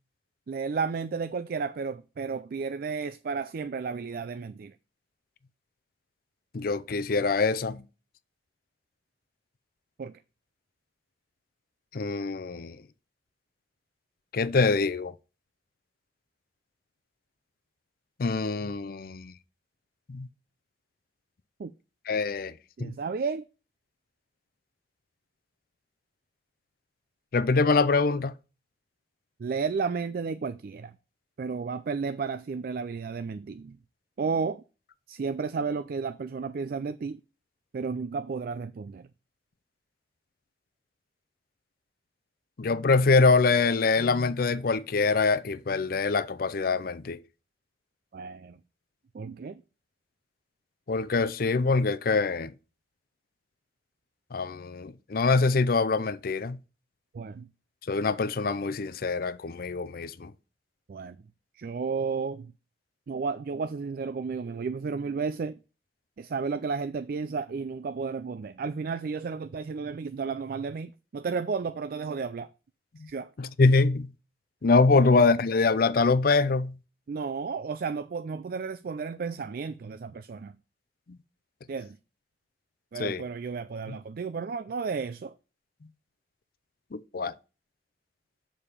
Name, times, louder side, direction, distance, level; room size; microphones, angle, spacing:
voice 1, 0.5-4.7 10.0-10.2 21.6-21.7 22.8-23.4 29.4-30.9 31.4-33.8 34.2-34.6 35.1-37.2 37.7-39.1 48.1-48.6 49.1-49.6 57.1-57.5 60.9-61.2 61.5-62.5 63.1-65.6 66.2-72.5 73.1-73.3 74.9-75.1 77.1-80.5 81.7-82.0 82.9-85.3, right 5 dB, 55° right, 0.4 m, -32 dB
voice 2, 6.5-7.8 11.9-12.8 14.3-15.1 18.2-19.3 20.1-20.3 22.1-22.5 22.8-22.9 27.3-28.3 42.6-47.2 50.9-52.5 54.3-56.6 57.9-60.3 73.0-73.1 73.4-74.1 74.6-76.8 83.0-83.2 83.9-84.0 86.9-87.3, left 4 dB, 55° left, 0.5 m, -24 dB
6.9 x 5.0 x 5.6 m
head